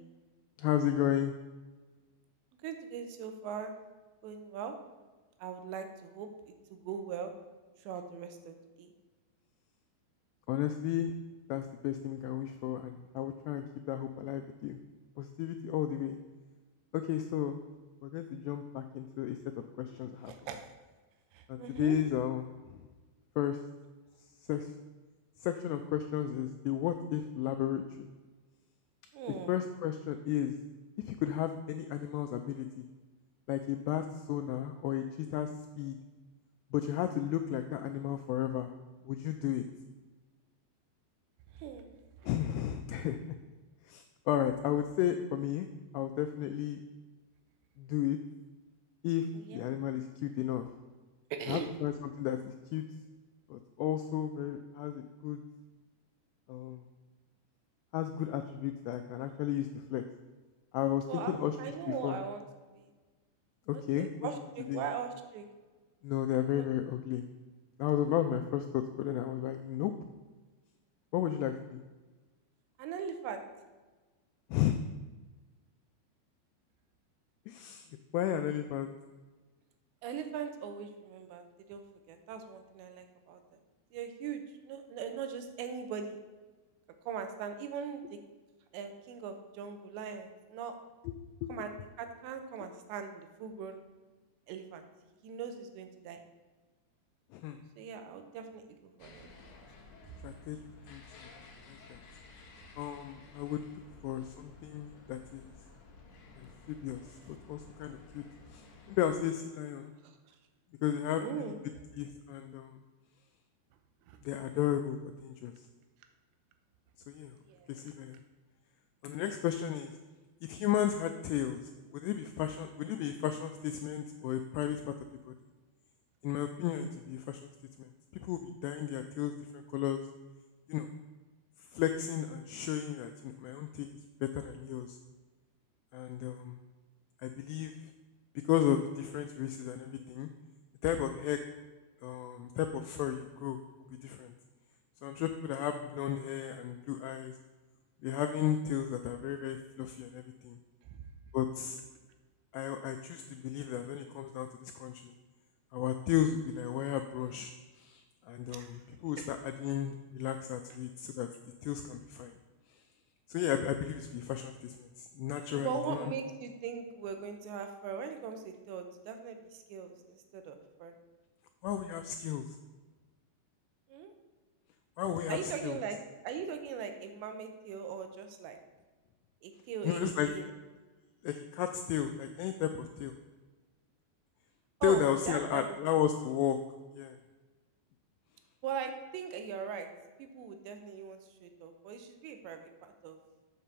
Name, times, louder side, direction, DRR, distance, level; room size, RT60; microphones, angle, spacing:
voice 1, 0.6-1.3 10.5-11.1 11.5-14.8 15.2-16.2 16.9-17.6 18.0-20.3 21.5-22.8 23.4-23.6 24.5-24.7 25.4-28.1 29.5-30.6 31.0-32.9 33.5-35.5 35.8-36.0 36.7-38.7 39.1-39.6 42.2-43.4 43.9-45.7 45.9-46.8 47.8-48.2 49.0-49.3 49.5-50.7 51.5-52.9 53.5-55.4 56.5-56.9 57.9-60.0 60.7-61.6 61.9-62.2 63.7-64.3 64.7-64.8 66.0-67.2 67.8-69.9 71.1-71.8 74.5-74.8 77.5-77.9 78.1-78.9 91.1-91.2 91.4-91.5 97.3-97.6 100.2-100.6 100.9-101.3 101.7-102.0 102.8-103.6 104.0-105.5 106.4-107.0 107.3-108.2 108.5-109.9 110.8-111.2 112.0-112.8 114.3-115.5 117.1-117.3 117.7-118.2 119.0-119.9 120.4-124.9 125.3-125.4 126.2-127.5 127.8-130.0 130.7-130.9 131.7-135.0 135.9-136.6 137.2-137.7 138.5-140.3 140.8-141.4 142.0-143.6 143.9-144.3 145.0-147.3 148.0-150.6 151.3-151.8 152.5-155.1 155.7-161.3 161.6-162.3 163.3-166.1 171.6-172.5 175.0-175.8 179.8-180.3 181.2-183.1 184.8-186.6 186.9-187.2, left 11 dB, 85° left, 7 dB, 2.5 m, -34 dB
voice 2, 2.6-3.7 4.2-4.8 5.4-7.3 7.8-8.9 20.3-20.6 21.3-22.0 29.1-29.5 41.5-41.9 49.3-49.6 51.3-51.7 61.1-61.3 61.6-62.5 62.8-62.9 63.7-65.5 66.5-66.7 72.8-73.5 80.0-83.4 83.9-86.2 87.1-88.2 88.7-90.7 91.5-91.7 92.0-93.8 94.5-94.9 95.2-96.2 97.8-99.5 100.1-100.2 110.0-110.4 111.2-111.6 114.1-114.2 117.5-117.9 150.8-151.0 158.5-158.7 159.2-159.3 165.5-171.0 173.9-174.1 175.3-176.0 176.2-178.6 179.4-180.5 184.8-186.0 188.6-189.9 190.2-193.2, right 7 dB, 85° right, 7 dB, 3.0 m, -40 dB
sound 1, 99.0-109.2, left 4 dB, 65° left, 2.0 m, -55 dB
7.3 x 5.7 x 6.8 m, 1.3 s
omnidirectional pair, 5.0 m